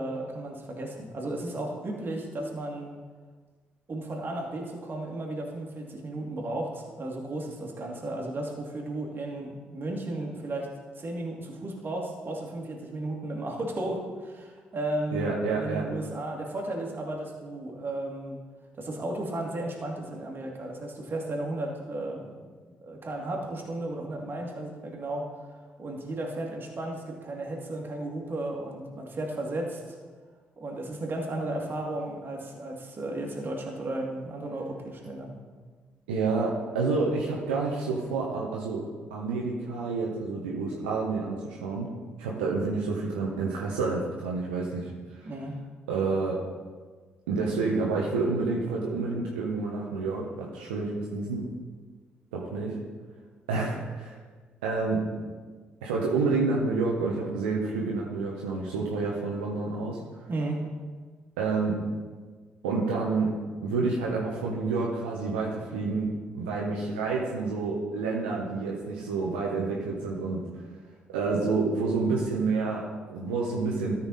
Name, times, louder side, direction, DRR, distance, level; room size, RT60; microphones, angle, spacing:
voice 1, 0.0-2.9 3.9-10.7 11.0-15.3 15.6-18.4 18.8-22.5 22.8-25.3 25.8-30.0 30.6-35.3 45.2-45.5 60.3-60.6, right 1 dB, 40° right, 0 dB, 2.3 m, -34 dB
voice 2, 15.1-15.8 36.1-38.8 39.1-41.9 42.2-44.9 45.9-46.4 47.3-51.4 52.3-52.7 53.5-54.2 54.6-55.0 55.8-60.0 61.4-61.8 62.6-63.3 63.6-70.4 71.1-73.9, right 4 dB, 85° right, -3 dB, 1.1 m, -29 dB
13.5 x 5.8 x 4.2 m, 1.5 s
hypercardioid pair, 45°, 5 cm